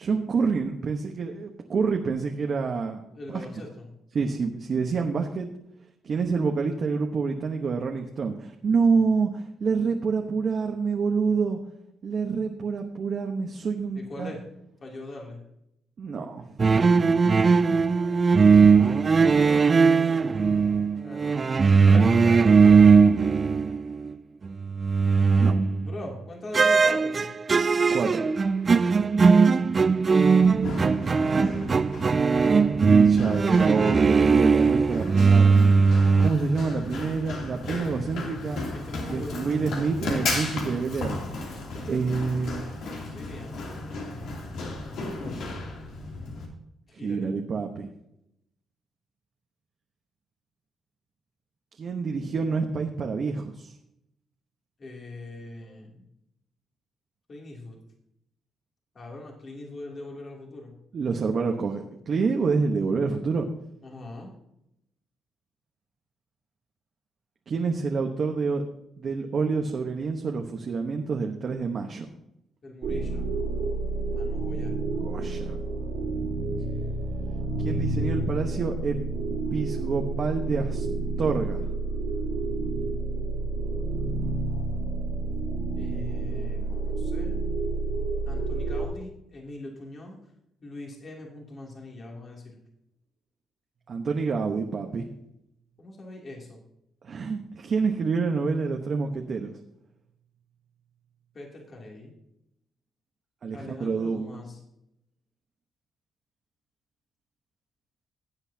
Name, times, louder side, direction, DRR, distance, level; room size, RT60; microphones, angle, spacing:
voice 1, 0.0-3.0 3.3-3.4 4.1-5.5 6.0-11.6 12.0-14.3 16.0-16.6 25.4-25.5 27.9-28.3 32.8-35.8 36.2-38.6 39.0-42.8 47.0-47.9 51.8-53.7 60.9-63.5 67.5-68.6 69.0-72.0 75.0-75.6 77.6-79.0 79.5-80.9 81.2-81.7 93.9-95.1 97.0-99.6 103.4-104.4, right 5 dB, 50° right, 2 dB, 1.0 m, -27 dB
voice 2, 3.1-3.9 13.9-14.4 14.8-15.4 17.9-18.2 18.9-21.4 21.9-22.9 25.8-27.2 30.5-30.8 38.7-39.9 43.1-43.6 46.9-47.3 54.8-56.0 57.3-57.8 58.9-60.7 63.8-64.3 72.6-73.3 74.1-74.7 85.7-87.4 88.2-90.2 90.6-92.6 95.8-96.6 101.3-102.1 103.5-104.6, left 2 dB, 40° left, -1 dB, 2.8 m, -42 dB
sound 1, 16.6-24.1 24.5-26.0 26.5-36.3, right 5 dB, 35° right, 0.4 m, -19 dB
Run, 30.4-46.5, left 2 dB, 70° left, 2.9 m, -35 dB
sound 2, 72.8-88.9, right 2 dB, 70° right, 1.6 m, -29 dB
17.5 x 8.0 x 2.8 m, 0.81 s
cardioid pair, 90°, 0 cm